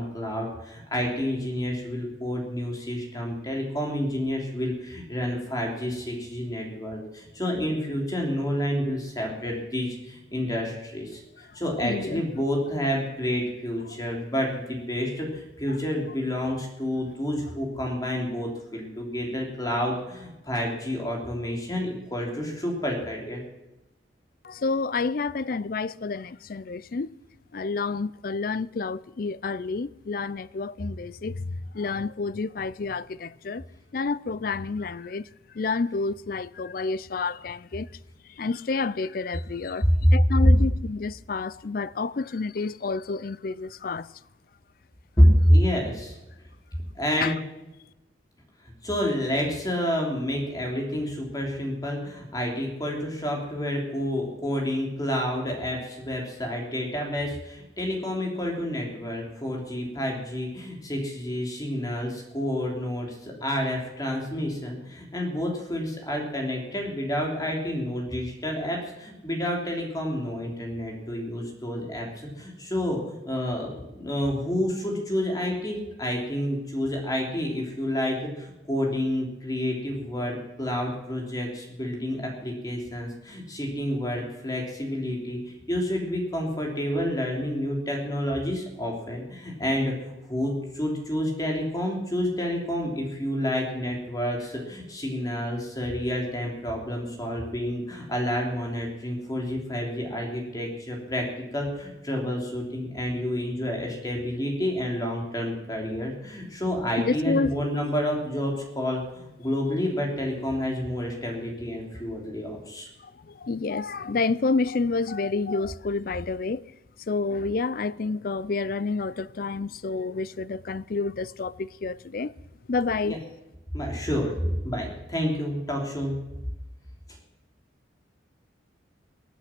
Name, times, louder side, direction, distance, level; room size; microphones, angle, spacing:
voice 1, 0.0-23.4 45.2-46.2 47.0-47.4 48.6-112.9 123.0-123.2 123.7-124.3 124.6-126.2, equal, 20° left, 3.6 m, -29 dB
voice 2, 11.5-12.2 24.4-27.1 27.5-33.7 33.9-35.3 35.5-37.9 38.3-44.1 47.2-47.3 107.0-107.5 113.0-116.6 117.1-122.3 122.7-123.2, left 4 dB, 50° left, 0.4 m, -29 dB
23.5 x 8.5 x 6.0 m
head